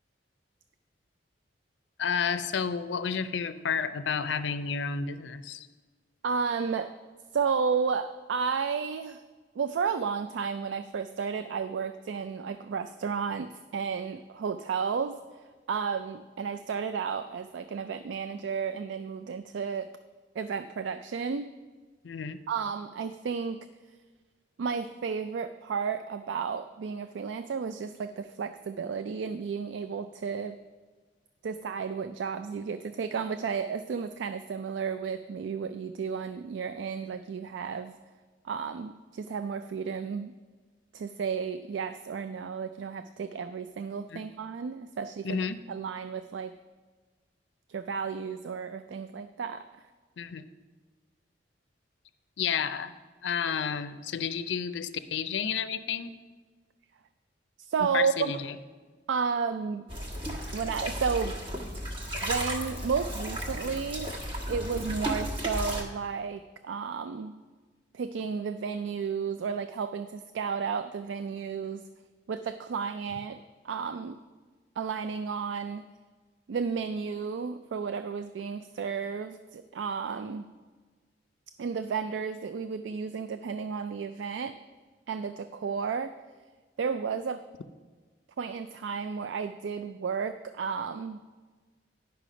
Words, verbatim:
Uh, so what was your favorite part about having your own business? Um, so I, well, for a long time when I first started, I worked in like restaurants and hotels. Um, and I started out as like an event manager and then moved into event production. Hmm. Um, I think my favorite part about being a freelancer was just like the flexibility and being able to decide what jobs you get to take on, which I assume is kind of similar with maybe what you do on your end. Like you have um, just have more freedom to say yes or no. Like you don't have to take every single thing on, especially if it doesn't Hmm. align with like your values or, or things like that. Hmm. Yeah. Um, so did you do the staging and everything? What parts did you So, do? um, when I so when most recently it was more so like um picking the venues or like helping to scout out the venues with the client, um aligning on the menu for whatever was being served, um and the vendors that we would be using depending on the event and the decor. There was a point in time where I did work um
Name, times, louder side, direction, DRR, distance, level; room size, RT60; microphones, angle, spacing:
voice 1, 2.0-5.7 22.0-22.4 44.1-44.2 45.2-45.6 50.2-50.4 52.4-52.9 53.2-56.1 57.9-58.5, left 6 dB, 70° left, 12 dB, 0.5 m, -31 dB
voice 2, 6.2-6.9 7.3-9.2 9.6-19.9 20.4-21.5 22.5-23.7 24.6-30.6 31.4-37.9 38.4-40.3 40.9-45.4 45.7-46.5 47.7-49.7 57.6-58.3 59.1-59.8 60.5-61.4 62.2-64.1 64.5-67.4 67.9-71.8 72.3-74.2 74.8-75.9 76.5-80.5 81.6-84.6 85.1-86.1 86.8-87.4 88.4-91.2, right 6 dB, 80° right, 10 dB, 0.3 m, -32 dB
sound 1, 59.9-65.8, equal, 30° right, 1.3 m, -34 dB
9.9 x 5.9 x 5.0 m, 1.4 s
head